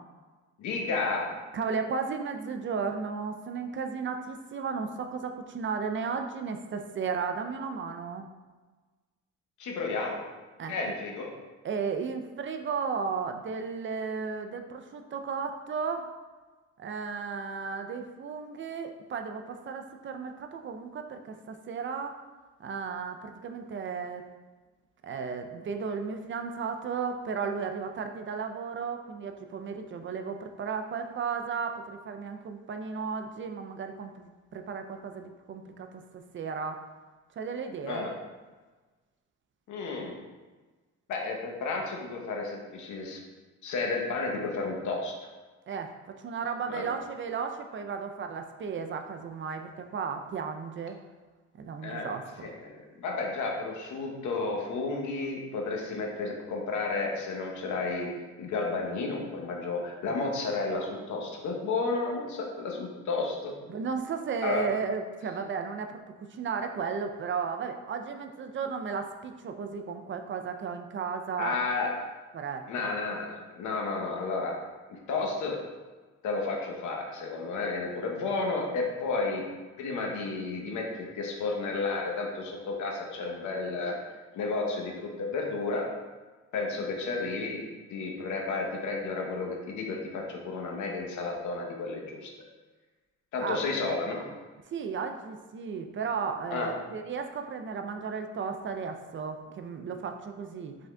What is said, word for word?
Dica! Cavoli, è quasi mezzogiorno, sono incasinatissima, non so cosa cucinare né oggi né stasera. Dammi una mano. Ci proviamo. Che hai in Ecco. frigo? E in frigo ho del, del prosciutto cotto, eh, dei funghi, poi devo passare al supermercato comunque perché stasera eh, praticamente eh, vedo il mio fidanzato, però lui arriva tardi da lavoro, quindi oggi pomeriggio volevo preparare qualcosa, potrei farmi anche un panino oggi, ma magari comp- preparare qualcosa di più complicato stasera. C'hai delle idee? Ah. Mm. Beh, per pranzo ti puoi fare semplici. Se hai del pane ti puoi fare un toast. Eh, faccio una roba Ah. veloce, veloce, poi vado a fare la spesa, casomai, perché qua piange ed è un Eh, sì. disastro. Vabbè, già prosciutto, funghi, potresti mettere, comprare se non ce l'hai il galbanino, un formaggio, la mozzarella sul toast. Che buona la mozzarella sul toast. Non so Allora, se, cioè vabbè, non è proprio cucinare quello, però vabbè, oggi a mezzogiorno me la spiccio così con qualcosa che ho in casa, ah, no, freddo. no, no, no, no, allora, il toast te lo faccio fare, secondo me viene pure buono e poi prima di, di metterti a sfornellare, tanto sotto casa c'è un bel negozio di frutta e verdura, penso che ci arrivi, ti, prepari- ti prendi ora quello che ti dico e ti faccio pure una mega insalatona di quelle giuste. Tanto sei Ah, sola, no? sì, oggi sì, però eh, Ah, se riesco a prendere a mangiare il toast adesso, che m- lo faccio così,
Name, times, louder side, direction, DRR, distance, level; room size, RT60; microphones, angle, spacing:
voice 1, 0.6-1.3 9.6-10.2 10.7-11.3 37.9-38.1 39.7-40.2 41.1-43.2 43.6-45.1 46.7-46.9 51.8-52.1 52.4-58.1 58.4-63.5 64.4-64.6 71.3-71.9 72.7-74.6 74.9-75.6 76.2-79.4 79.8-84.0 84.3-85.9 86.5-87.6 87.9-92.3 93.3-94.2 96.5-96.8 100.6-100.8, left 3 dB, 75° left, 0 dB, 0.9 m, -32 dB
voice 2, 1.5-8.3 10.6-11.0 11.6-16.1 16.8-22.1 22.6-24.3 25.0-36.0 36.3-36.8 37.4-38.1 45.7-51.0 51.6-52.5 63.7-71.6 72.3-72.6 93.4-93.6 94.7-100.8, right 5 dB, 40° right, 6 dB, 0.4 m, -34 dB
5.0 x 3.7 x 2.2 m, 1.3 s
cardioid pair, 90°, 30 cm